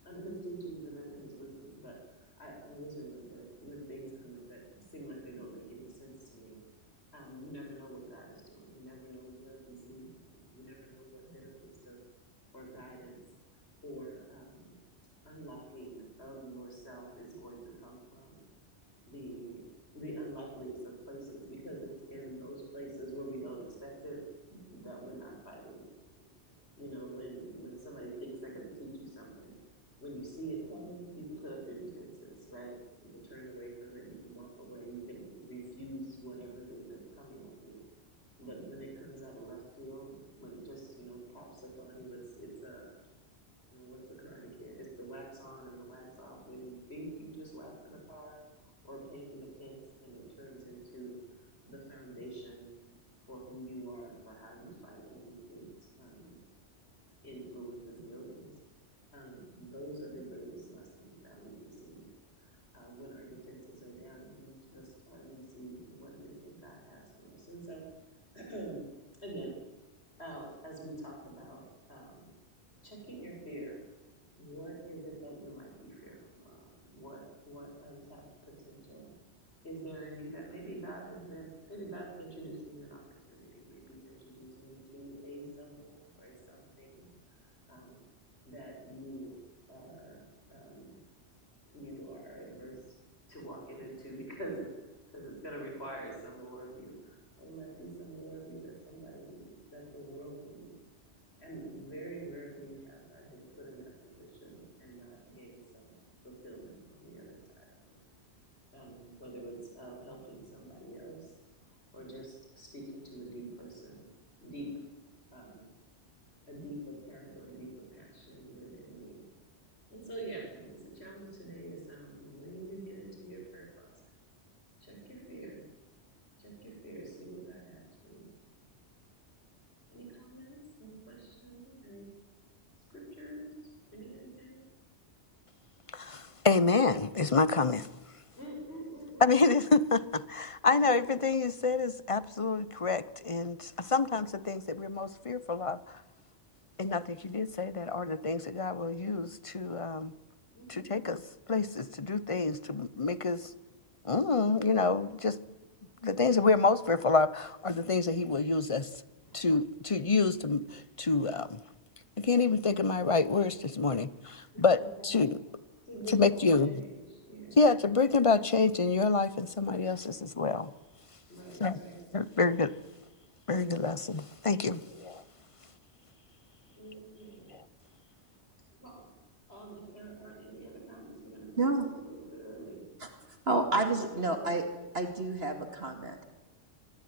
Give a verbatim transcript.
other distinctions and differences, but I always remember when things come that seem like they don't make any sense to me. Um, you never know what God is doing. You never know what he's doing. You never know what therapist or, or guidance or um, unlocking of yourself is going to come from. The, the unlockingness of places, because it's in those places where we don't expect it that we're not fighting. You know, when, when somebody thinks they're going to teach you something, when you see it coming, you put up your defenses, right? You turn away from it, you walk away, you can refuse whatever it is that's coming at you. But when it comes out of left field, when it just, you know, pops up on you, it's, it's a, you know, what's the Karate Kid? It's the wax on and the wax off. When you think you just waxing the car or painting the fence, and it turns into the foundation for who you are, for how you fight these um, influences and abilities. Um, those are the greatest lessons that we receive. Uh, when our defenses are down, we just finally see what it is that God has for us. And so, again, uh, as we talk about um, checking your fear, what is it that you might be fearful of? What, what untapped potential? Is there any that maybe God has been, maybe God's introducing you an opportunity, maybe He's introducing you to a someone or a something um, that you are um, you are averse to walking into because because it's going to require some more of you. It might be some more of you that somebody needs, that the world needs. And very rarely have I been put in that position and not gained some fulfillment from the other side. Um, whether it's uh, helping somebody else or just speaking to a deep person, deep, um, a deep apparent or a deeper passion within me. And so, yeah, it's a challenge today is um, when you get into your prayer closet, check your fear. Check your fear, see what God has for you. Any comments, any questions, any scriptures, anything there? Amen is my comment. I mean, I know everything you said is absolutely correct. And sometimes the things that we're most fearful of, and I think you did say that, are the things that God will use to um, to take us places, to do things, to make us, mm, you know, just the things that we're most fearful of are the things that He will use us to to use to, to um, I can't even think of my right words this morning, but to to make you, yeah, to bring about change in your life and somebody else's as well. So, very good, very good lesson. Thank you. No. Oh, I was, no, I, I do have a comment.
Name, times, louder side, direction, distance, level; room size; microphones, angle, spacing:
voice 1, 0.0-2.0 2.4-6.6 7.1-10.2 10.5-12.0 12.5-13.2 13.8-14.7 15.2-18.4 19.1-19.6 19.9-24.2 24.5-25.9 26.8-29.5 30.0-37.8 38.4-42.9 43.7-48.4 48.8-51.1 51.7-52.7 53.3-56.4 57.2-58.5 59.1-62.1 62.4-67.8 68.3-68.9 69.2-69.6 70.2-71.6 71.9-72.3 72.8-73.8 74.3-76.6 76.9-79.1 79.6-83.0 83.3-87.1 87.7-88.0 88.4-89.3 89.7-90.2 90.5-90.9 91.7-92.8 93.3-100.7 101.4-105.9 106.2-107.7 108.7-111.3 111.9-114.1 114.4-114.7 115.3-115.7 116.5-119.2 119.9-123.9 124.8-125.6 126.4-128.3 129.9-132.1 132.9-133.5 133.9-134.6 138.4-139.5 150.5-151.0 159.3-159.4 164.5-165.2 165.9-167.6 171.3-172.0 174.6-175.0 176.8-177.5 178.7-179.1 179.5-182.8 183.7-184.6, right 1 dB, 65° left, 7.8 m, -47 dB
voice 2, 135.9-137.9 139.2-145.8 146.8-150.1 150.7-151.2 151.5-153.5 154.0-155.4 156.0-158.9 159.3-161.6 162.2-165.4 166.1-166.8 167.6-170.7 171.6-171.8 172.1-172.7 173.5-175.2 177.5-177.6, left 4 dB, 30° left, 1.0 m, -28 dB
voice 3, 183.5-184.6 184.9-186.3, right 2 dB, 60° right, 2.7 m, -30 dB
25.5 x 23.5 x 9.7 m
omnidirectional pair, 1.2 m